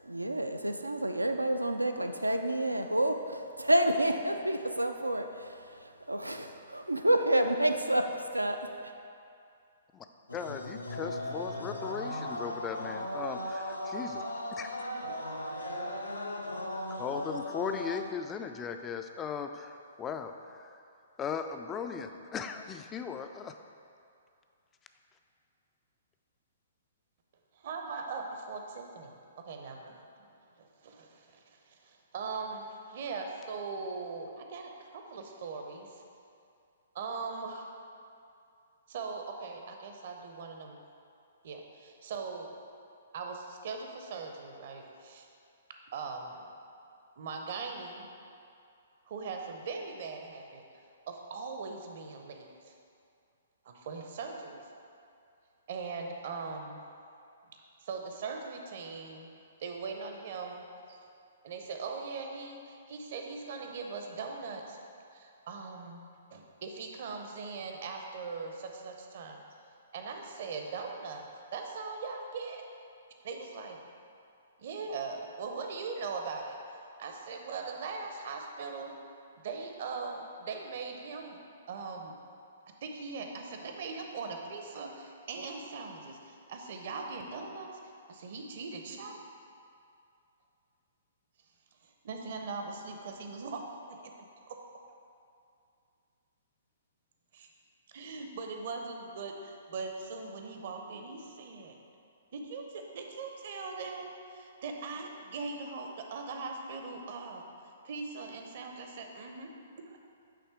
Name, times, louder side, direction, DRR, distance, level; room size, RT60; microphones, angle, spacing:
voice 1, 0.1-5.3 6.1-8.7, right 1 dB, 85° right, 6 dB, 0.4 m, -28 dB
sound 1, 10.3-18.0, left 1 dB, 75° left, 0.6 m, -37 dB
voice 2, 10.3-14.2 14.6-14.7 17.0-20.7 21.2-23.6, left 6 dB, 15° left, 7 dB, 0.3 m, -38 dB
voice 3, 27.6-30.3 30.6-36.0 36.9-37.7 38.9-40.8 41.4-42.5 43.1-45.3 45.9-46.5 47.2-48.1 49.1-50.6 51.1-52.7 53.6-54.6 55.7-56.8 57.8-59.3 59.6-60.6 60.9-61.1 61.4-64.8 65.1-66.0 66.3-69.4 69.9-72.6 73.2-73.8 74.6-76.6 77.0-78.9 79.4-81.4 81.7-82.2 82.8-87.8 88.1-89.2 91.8-93.6 94.0-94.1 94.5-94.9 97.3-97.5 97.9-101.8 102.3-107.4 107.8-109.5 109.9-110.0, right 4 dB, 45° right, 3 dB, 0.7 m, -40 dB
8.4 x 3.3 x 4.5 m, 2.5 s
figure-of-eight pair, 120°, 0 cm